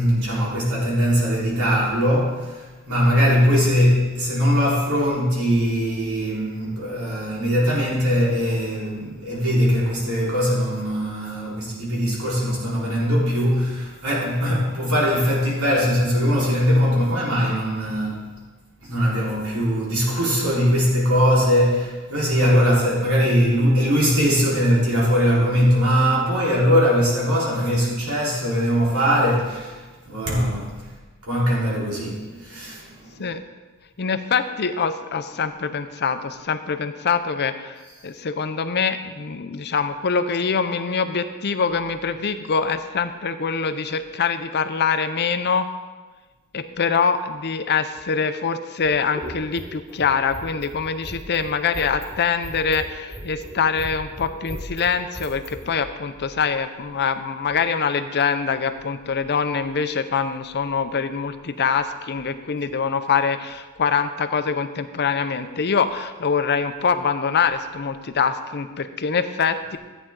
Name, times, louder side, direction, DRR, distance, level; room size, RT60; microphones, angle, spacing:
voice 1, 0.0-18.3 18.8-29.8 30.0-30.8 31.3-33.3, equal, 75° right, -6 dB, 4.1 m, -21 dB
voice 2, 34.0-37.8 38.0-45.7 46.5-69.8, left 6 dB, 50° left, 10 dB, 0.6 m, -24 dB
sound 1, 48.8-55.6, equal, 15° right, 2.7 m, -37 dB
14.0 x 9.1 x 3.7 m, 1.3 s
head